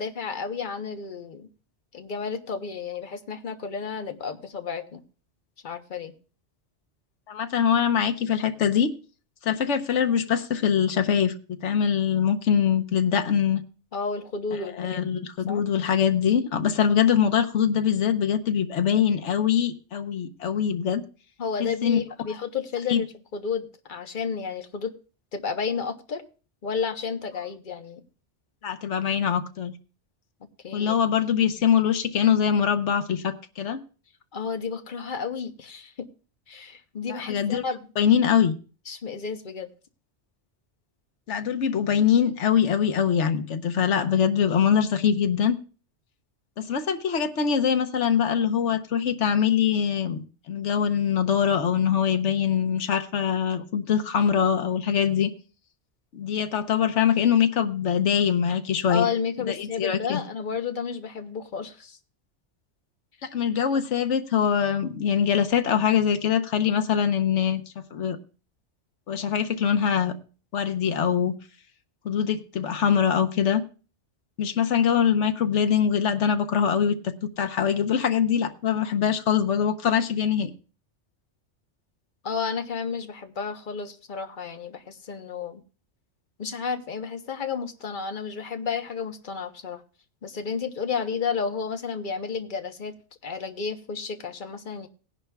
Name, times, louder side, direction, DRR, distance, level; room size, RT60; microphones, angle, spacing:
voice 1, 0.0-1.5 1.9-5.0 5.6-6.1 13.9-15.0 15.5-15.6 21.4-24.9 25.3-26.2 26.6-28.0 30.6-31.0 34.3-36.1 36.5-37.9 38.9-39.7 58.9-62.0 82.2-85.6 86.4-89.8 90.2-93.0 93.2-94.9, left 5 dB, 45° left, 7 dB, 1.0 m, -32 dB
voice 2, 7.3-8.9 9.4-13.6 14.6-21.0 21.6-22.0 22.9-23.0 28.6-29.7 30.7-33.8 37.1-37.6 38.0-38.5 41.3-45.6 46.6-55.3 56.1-59.1 59.4-60.2 63.3-67.6 67.9-68.2 69.1-70.1 70.5-71.3 72.0-73.6 74.4-80.5, left 8 dB, 85° left, 7 dB, 1.2 m, -23 dB
18.5 x 10.5 x 2.3 m, 0.35 s
omnidirectional pair, 1.2 m